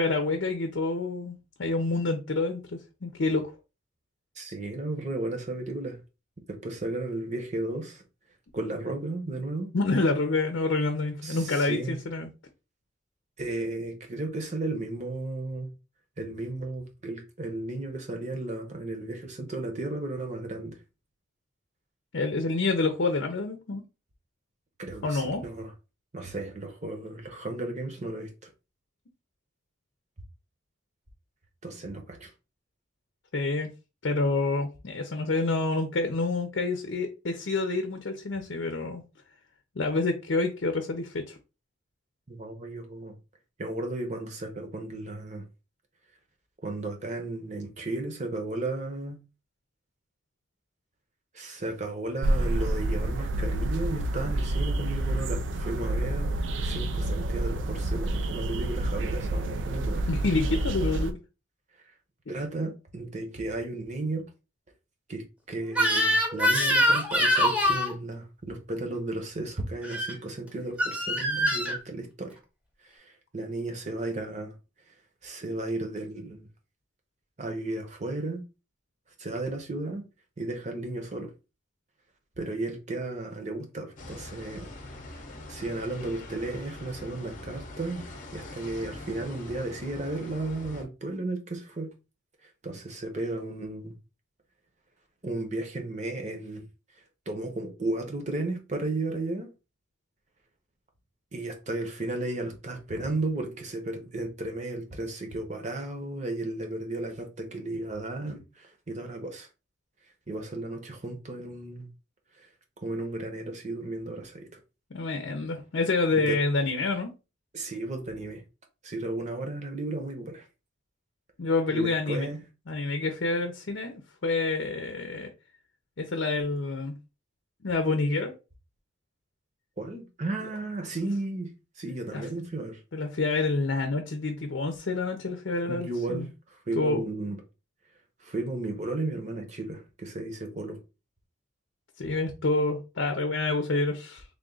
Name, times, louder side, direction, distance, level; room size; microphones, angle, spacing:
voice 1, 0.0-3.5 9.7-12.3 22.1-23.8 25.0-25.4 33.3-33.7 34.0-39.0 39.8-41.4 60.1-61.2 114.9-117.1 121.4-122.3 122.7-125.3 126.0-126.9 127.6-128.3 132.1-132.2 132.9-136.3 136.8-137.0 142.0-144.2, left 3 dB, 75° left, 0.6 m, -28 dB
voice 2, 4.4-6.0 6.5-8.0 8.5-9.7 11.2-12.0 13.4-15.7 16.2-20.8 24.8-25.7 26.1-28.5 31.6-32.3 42.3-43.1 43.6-45.5 46.6-49.2 51.3-60.1 62.3-64.2 65.1-72.4 72.8-74.5 75.2-76.5 77.4-78.4 79.2-80.1 80.4-81.3 82.4-84.7 85.1-85.2 85.5-88.1 88.3-91.9 92.4-93.9 95.2-96.6 97.3-99.5 101.3-109.5 110.3-111.9 112.4-112.5 112.8-114.6 116.1-116.4 117.5-118.4 118.8-120.5 121.7-122.4 129.8-132.8 135.7-137.4 138.2-140.8, right 2 dB, 40° right, 0.9 m, -34 dB
sound 1, 52.2-61.1, right 1 dB, 70° right, 0.4 m, -28 dB
Crying sobbing / Screech, 65.7-67.9 69.8-70.1 70.8-71.8, equal, 5° right, 0.8 m, -24 dB
sound 2, 84.0-90.8, left 2 dB, 40° left, 0.7 m, -43 dB
3.5 x 2.4 x 3.8 m
head